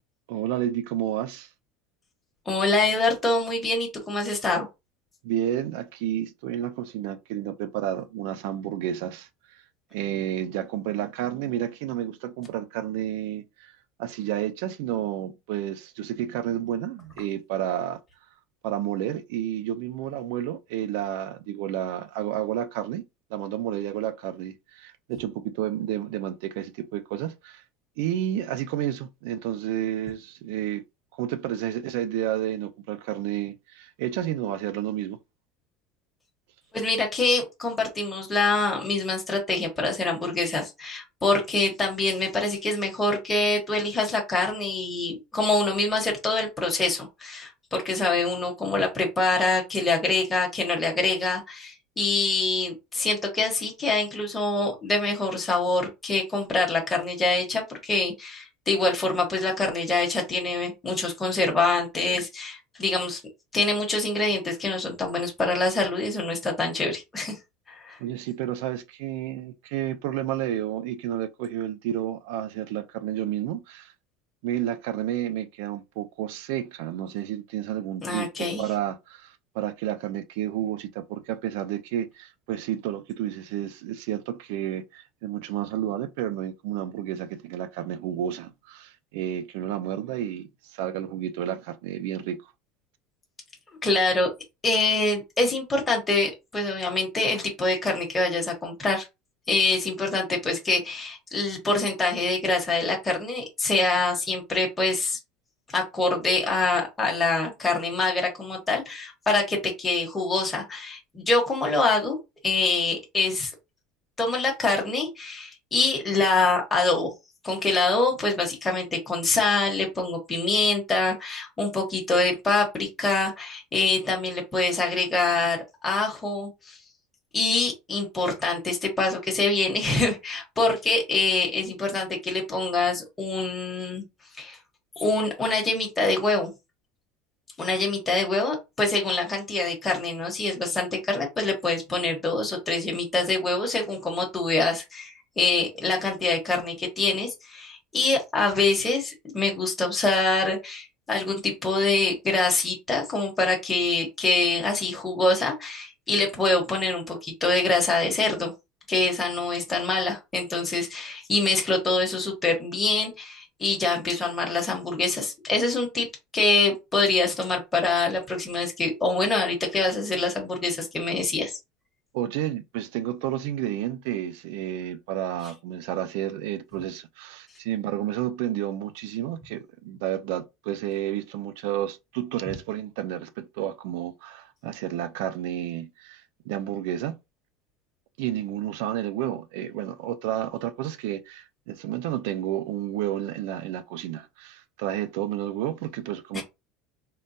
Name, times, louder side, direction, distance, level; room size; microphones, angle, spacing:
voice 1, 0.3-1.5 5.2-9.3 9.9-13.7 14.0-18.0 18.6-23.0 23.3-27.6 28.0-30.8 31.2-35.2 68.0-73.9 74.4-92.4 172.1-187.2 188.2-196.4, right 12 dB, 75° right, 0.5 m, -31 dB
voice 2, 2.5-4.7 36.7-63.2 63.5-67.4 67.8-68.0 78.0-78.6 93.8-94.3 94.6-99.0 99.5-105.2 105.7-113.5 114.2-117.1 117.4-126.8 127.3-134.0 134.4-134.6 135.0-136.5 137.6-158.5 158.9-166.1 166.3-171.5 196.3-196.4, left 3 dB, 15° left, 1.0 m, -25 dB
3.7 x 2.2 x 2.6 m
cardioid pair, 155°, 0 cm